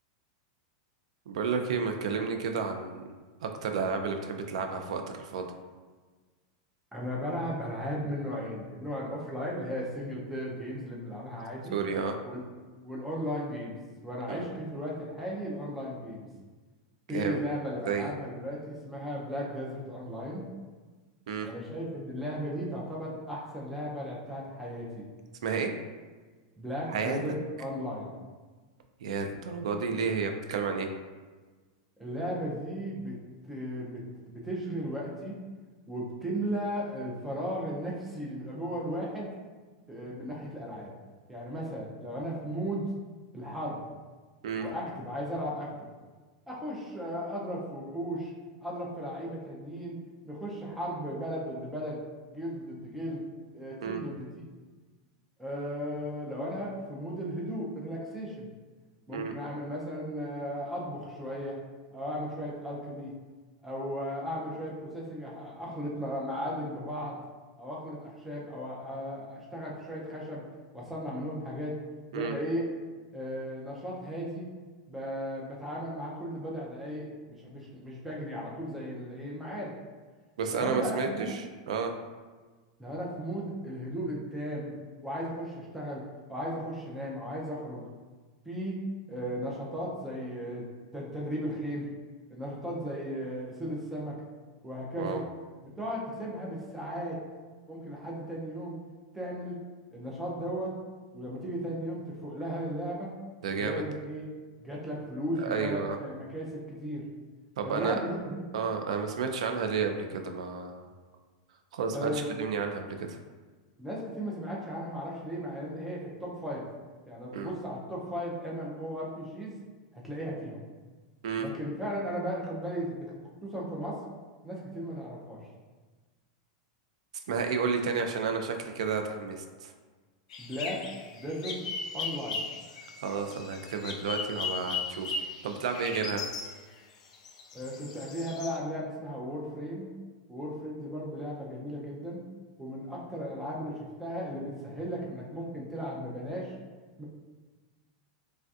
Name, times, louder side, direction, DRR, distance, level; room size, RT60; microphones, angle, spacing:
voice 1, 1.3-3.1 3.4-5.5 11.7-12.1 14.3-14.4 17.1-17.4 17.8-18.1 21.3-21.5 25.4-25.7 26.9-27.2 29.0-30.9 44.4-44.7 53.8-54.0 59.1-59.3 72.1-72.3 80.4-81.4 81.7-81.9 95.0-95.2 103.4-103.8 105.4-106.0 107.6-108.0 108.5-110.9 111.7-113.2 117.3-117.5 121.2-121.5 127.3-129.7 133.0-135.1 135.4-136.2, right 5 dB, 90° right, 5 dB, 0.3 m, -31 dB
voice 2, 6.9-11.8 12.2-12.4 12.8-16.3 17.1-20.5 21.4-25.0 26.6-28.1 32.0-33.2 33.4-35.4 35.9-39.3 39.9-40.9 41.3-42.9 43.3-43.8 44.6-45.9 46.5-48.3 48.6-50.0 50.2-52.0 52.3-53.2 53.5-54.4 55.4-58.5 59.1-61.6 61.9-63.1 63.6-67.2 67.6-70.4 70.7-71.8 72.1-72.6 73.1-74.5 74.9-79.7 80.5-81.4 82.8-84.7 85.0-86.0 86.3-87.8 88.4-88.8 89.1-90.7 90.9-91.9 92.3-94.2 94.6-95.2 95.8-97.2 97.7-98.8 99.1-99.6 99.9-100.8 101.1-103.1 103.6-104.3 104.6-107.0 107.6-108.5 111.9-112.3 113.8-116.6 117.1-119.6 119.9-120.6 121.4-123.1 123.4-124.0 124.4-125.4 130.4-130.8 131.1-131.6 131.9-132.4 137.5-139.9 140.3-142.2 142.6-146.5 147.0-147.1, equal, 5° right, -4 dB, 0.4 m, -36 dB
sound 1, 130.3-136.6 137.1-138.6, left 4 dB, 90° left, 0.4 m, -37 dB
3.2 x 2.6 x 2.3 m, 1.4 s
supercardioid pair, 175°, 3 cm